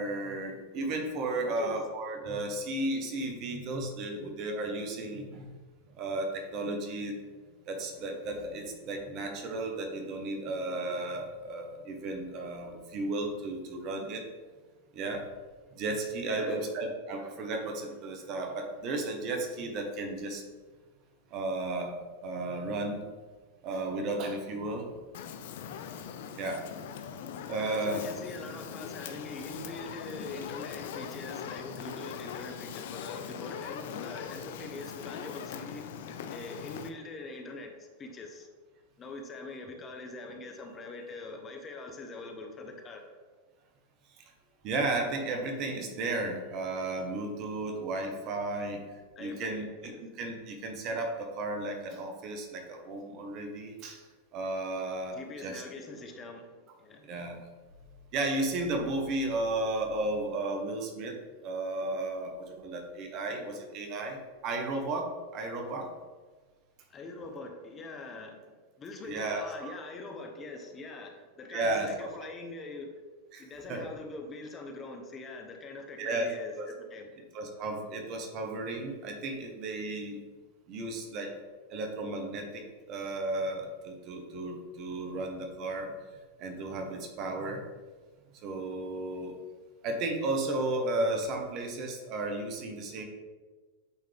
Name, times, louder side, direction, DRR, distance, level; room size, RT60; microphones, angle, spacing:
voice 1, 0.0-5.5 6.0-7.1 7.7-14.2 14.9-15.2 15.7-20.4 21.3-21.9 22.2-23.0 23.6-24.8 26.3-26.6 27.5-28.0 44.6-48.8 49.2-49.9 50.2-54.0 54.3-55.6 57.0-57.4 58.1-64.2 64.4-65.9 69.0-69.7 71.5-72.1 73.3-73.4 73.7-73.9 76.0-76.3 76.6-76.7 77.3-80.2 80.7-81.3 81.7-85.9 86.4-87.6 88.4-89.3 89.8-93.0, right 2 dB, 45° right, 3 dB, 1.2 m, -34 dB
voice 2, 16.2-16.6 27.6-35.9 36.3-38.5 39.0-43.0 49.2-50.0 55.1-57.1 66.9-68.5 68.8-72.9 73.4-77.1, left 3 dB, 30° left, 4 dB, 0.9 m, -43 dB
Fire, 25.1-36.9, left 7 dB, 70° left, 0.5 m, -41 dB
8.4 x 3.7 x 3.5 m, 1.3 s
hypercardioid pair, 105°, 0 cm